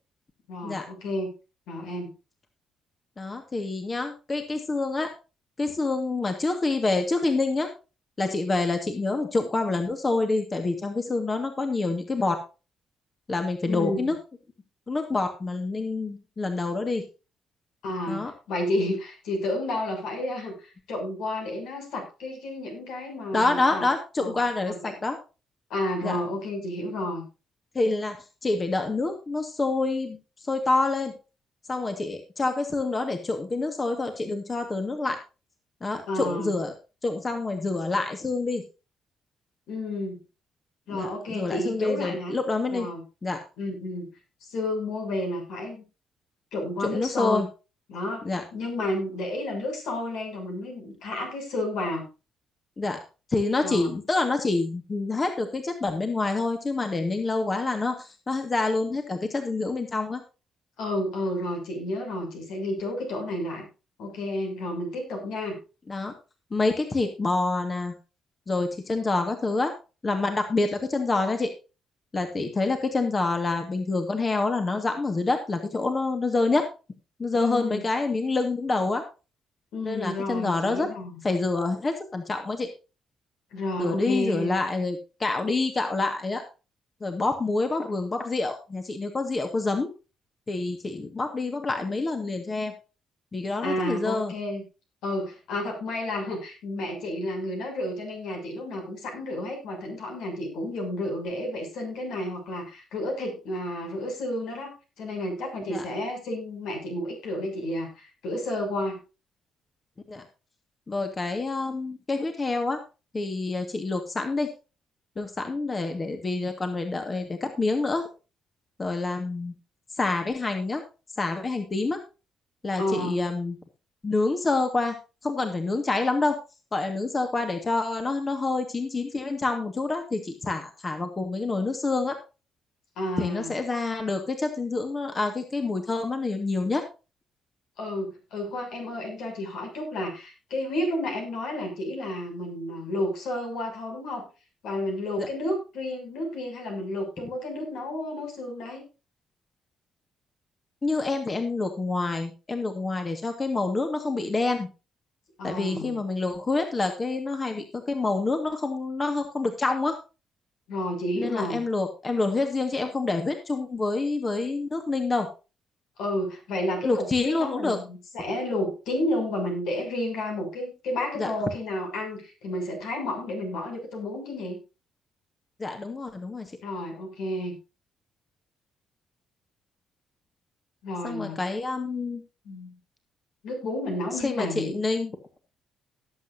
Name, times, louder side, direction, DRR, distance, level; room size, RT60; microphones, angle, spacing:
voice 1, 0.5-1.3 1.7-2.1 13.7-14.1 17.8-18.2 18.5-23.8 24.2-24.4 24.7-24.9 25.7-27.2 36.1-36.5 39.7-40.2 40.9-42.3 42.7-43.0 43.6-44.1 44.4-45.8 46.5-47.4 47.9-52.1 53.6-53.9 60.8-63.7 64.0-65.6 77.3-77.8 79.7-81.1 83.5-84.6 93.6-94.6 95.0-109.0 122.8-123.2 133.0-133.5 137.8-144.2 144.6-148.8 155.4-156.0 160.7-161.6 166.0-174.6 176.6-177.6 180.8-181.4 182.5-182.7 183.4-184.7, left 1 dB, 80° left, 2 dB, 7.0 m, -31 dB
voice 2, 3.2-5.1 5.6-7.7 8.2-12.4 13.3-14.2 14.9-17.0 18.1-18.3 23.3-25.2 26.0-26.2 27.7-31.1 31.7-35.2 35.8-36.7 37.0-38.6 40.9-42.9 43.2-43.4 46.8-47.5 48.2-48.4 52.8-53.0 53.3-60.2 65.9-66.1 66.5-67.9 68.5-69.7 70.0-71.5 72.1-76.6 77.2-79.0 79.8-80.9 81.2-82.7 83.8-86.4 87.0-89.9 90.5-92.7 93.3-94.3 105.7-105.9 110.1-110.2 110.9-112.8 113.1-114.5 115.1-118.1 118.8-119.5 119.9-120.8 121.2-122.0 122.6-123.6 124.0-125.0 125.2-126.4 126.7-132.2 133.2-136.8 145.2-145.3 150.8-154.7 155.4-160.0 161.2-165.3 166.8-167.8 171.2-171.3 175.6-176.5 181.0-182.2 184.1-185.1, left 3 dB, 30° left, 5 dB, 1.8 m, -27 dB
18.0 x 8.1 x 2.7 m, 0.31 s
cardioid pair, 90°, 0 cm